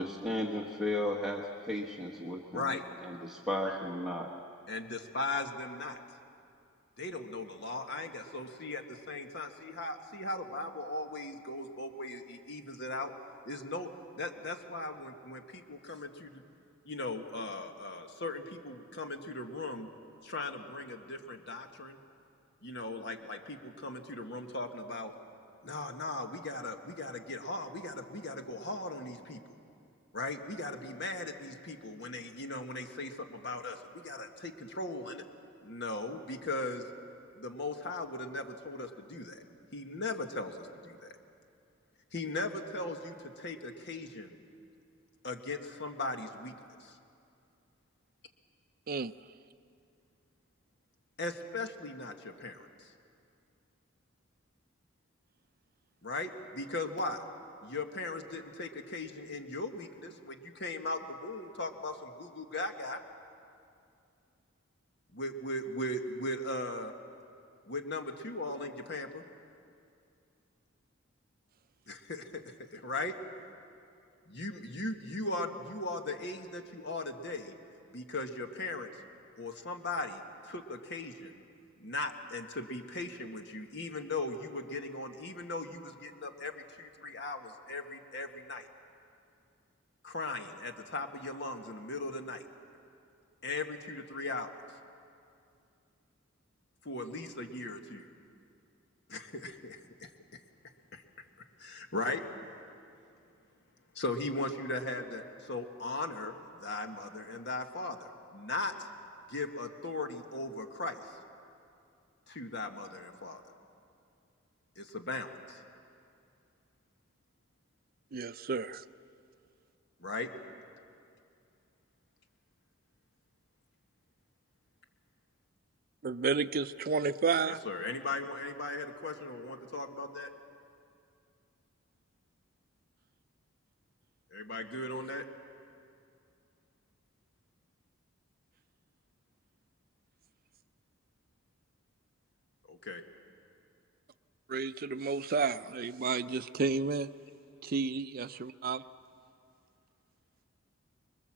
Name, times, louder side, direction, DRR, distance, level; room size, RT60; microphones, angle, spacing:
voice 1, 0.0-2.8 3.0-4.3, left 1 dB, ahead, -3 dB, 1.3 m, -35 dB
voice 2, 2.5-2.8 4.7-6.0 7.0-13.1 13.4-16.4 16.8-19.9 20.2-22.0 22.6-25.1 25.6-29.4 30.1-35.2 35.6-36.9 37.4-39.4 39.7-41.1 42.1-44.4 45.2-47.0 51.2-52.9 56.0-57.2 57.6-63.0 65.1-66.9 67.7-69.2 71.9-73.1 74.3-77.5 77.9-78.9 79.4-81.3 81.8-88.7 90.0-92.4 93.4-94.5 96.8-98.0 99.1-100.4 100.9-101.0 101.6-102.2 103.9-106.3 106.6-108.9 109.3-111.2 112.3-113.4 114.7-115.6 120.0-120.3 127.4-130.3 134.3-135.2 142.7-143.0, left 2 dB, 55° left, 5 dB, 1.6 m, -38 dB
voice 3, 118.1-118.8 126.0-127.6 144.5-147.1 147.6-148.8, right 4 dB, 45° right, 14 dB, 0.5 m, -31 dB
26.0 x 23.0 x 7.5 m, 2.5 s
head